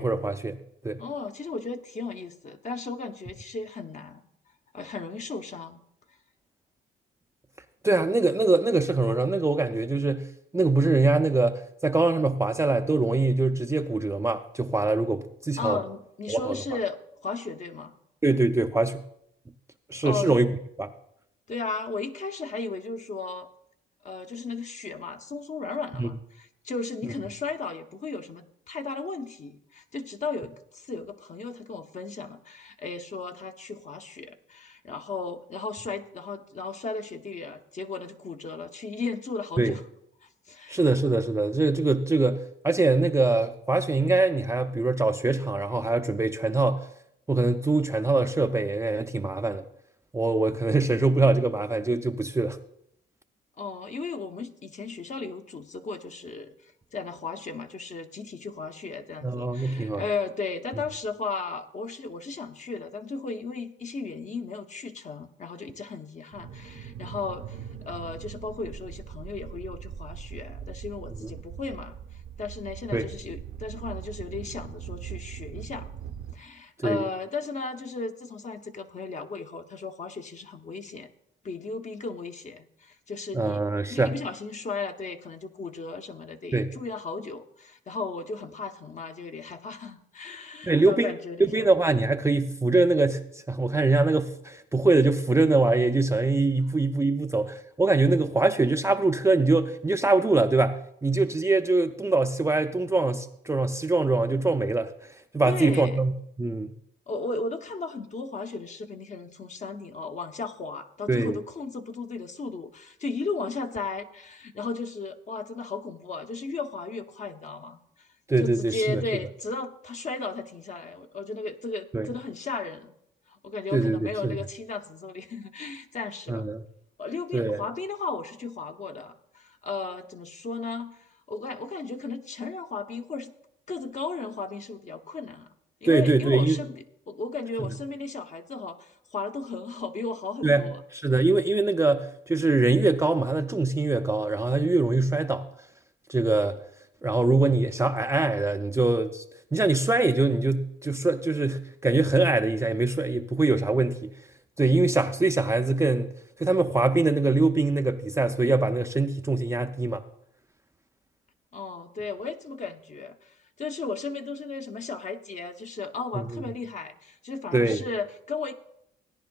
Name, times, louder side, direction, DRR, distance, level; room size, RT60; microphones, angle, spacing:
voice 1, 0.0-1.0 7.8-10.3 10.5-15.8 16.3-16.6 18.2-19.0 19.9-20.5 20.8-20.9 26.0-26.1 39.6-39.7 40.7-46.9 47.3-49.6 50.1-52.6 59.2-60.0 71.2-71.3 72.9-73.1 76.8-77.0 83.3-84.1 86.5-86.7 90.7-91.1 91.4-104.9 105.3-106.1 106.4-106.7 111.1-111.4 118.3-119.0 121.9-122.1 123.7-124.4 126.3-126.6 127.3-127.6 135.9-136.6 137.6-137.7 140.4-145.5 146.1-146.6 147.0-149.2 149.5-154.1 154.6-156.1 156.4-160.0 166.1-166.4 167.5-167.8, right 3 dB, 15° right, 6 dB, 0.4 m, -23 dB
voice 2, 1.0-4.2 4.7-5.8 15.6-17.9 20.0-20.4 21.5-23.5 24.0-39.8 40.2-40.8 53.6-56.5 56.9-72.0 72.4-75.9 76.3-81.1 81.4-83.6 83.9-91.7 105.4-106.0 107.1-118.1 118.4-122.9 123.3-126.5 127.0-133.3 133.7-135.5 135.8-140.8 161.5-168.5, left 4 dB, 35° left, 6 dB, 0.8 m, -35 dB
sound 1, 66.3-76.3, right 8 dB, 80° right, 1.0 m, -40 dB
17.0 x 10.0 x 2.3 m, 0.76 s
cardioid pair, 90°, 20 cm